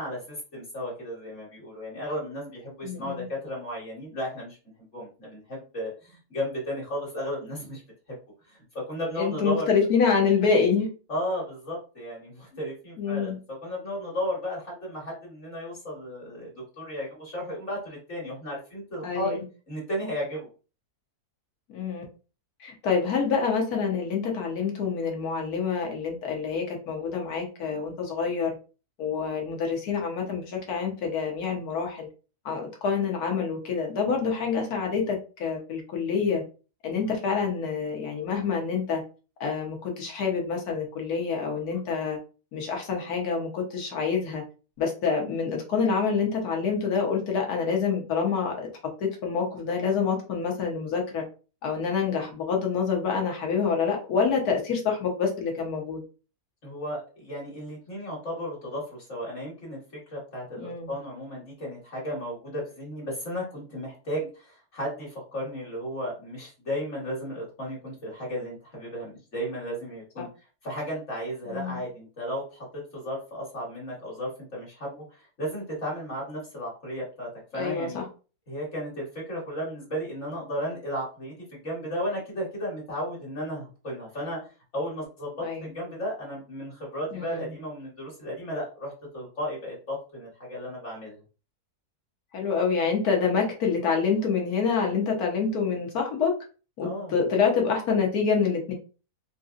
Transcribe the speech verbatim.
على system سوا كده زي ما بيقولوا، يعني أغلب الناس بيحبّوا إمم، يسمعوا إمم. دكاترة معيّنين، لأ إحنا مش بنحبّهم، إحنا بنحب جنب تاني خالص أغلب الناس مش بتحبّه، فكُنّا بنقعد أنتم ندوّر كده مختلفين عن الباقي. آه بالضبط، يعني مختلفين فعلًا، إمم. فكُنّا بنقعد ندوّر بقى لحد ما حد مننا يوصل لدكتور يعجبه شرحه يقوم باعته للتاني، وإحنا عارفين تلقائي أيوه. إن التاني هيعجبه. إمم. طيب هل بقى مثلًا اللي أنت اتعلّمته من المُعلِّمة اللي أنت اللي هي كانت موجودة معاك وأنت صغير، والمُدرّسين عامةً بشكل عام في جميع المراحل على إتقان العمل وكده، ده برضه حاجة ساعدتك في الكُلّية إن أنت فعلًا يعني مهما إن أنت آآ ما كنتش حابب مثلًا الكُلّية أو إن أنت مش أحسن حاجة وما كنتش عايزها، بس من إتقان العمل اللي أنت اتعلّمته ده قُلت لأ، أنا لازم طالما اتحطّيت في الموقف ده لازم أتقن مثلًا المذاكرة أو إن أنا أنجح بغض النظر بقى أنا حاببها والّا لأ، والّا تأثير صاحبك بس اللي كان موجود؟ هو يعني الاتنين يعتبروا تضافروا سوا، أنا يمكن الفكرة بتاعة إمم. الإتقان عمومًا دي كانت حاجة موجودة في ذهني، بس أنا كنت محتاج حد يفكّرني اللي هو مش دايمًا لازم الإتقان يكون في الحاجة اللي أنت حاببها، مش دايمًا لازم يكون صح. في حاجة أنت عايزها، لأ إمم. عادي أنت لو اتحطيت في ظرف أصعب منك أو ظرف أنت مش حابه، لازم تتعامل معاه بنفس العقلية بتاعتك، فأنا أيوه يعني صح. هي كانت الفكرة كلّها بالنسبة لي إن أنا أقدر أنقل عقليتي في الجنب ده، وأنا كده، كده متعوّد إن أنا هاتقنها، فأنا أول ما ضبطت أيوه. الجنب ده، أنا من خبراتي بقى إمم. القديمة ومن الدروس القديمة لأ، رُحت تلقائي بقيت باتقن الحاجة اللي أنا باعملها. حلو أوي، يعني أنت دمجت اللي اتعلمته من هنا على اللي أنت اتعلمته من صاحبك، وط آه. طلعت بأحسن نتيجة من الاتنين.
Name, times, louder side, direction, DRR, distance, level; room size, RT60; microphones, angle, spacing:
voice 1, 0.0-7.8 8.1-8.2 8.5-9.7 11.1-19.4 19.7-20.5 56.6-59.8 60.1-70.3 70.6-78.0 78.5-84.4 84.7-91.2 96.8-97.2, equal, 50° left, -4 dB, 1.7 m, -34 dB
voice 2, 2.8-3.3 9.2-10.9 13.0-13.4 19.0-19.4 21.7-22.0 22.6-28.5 29.0-32.1 32.4-36.4 36.8-39.0 39.4-42.2 42.5-44.4 44.8-48.7 49.0-51.2 51.6-56.0 60.6-60.9 70.2-70.3 71.5-71.8 77.5-78.1 85.4-85.7 87.1-87.5 92.3-96.4 96.8-98.7, left 5 dB, 80° left, 1 dB, 1.5 m, -27 dB
3.9 x 2.7 x 2.5 m, 0.35 s
omnidirectional pair, 1.6 m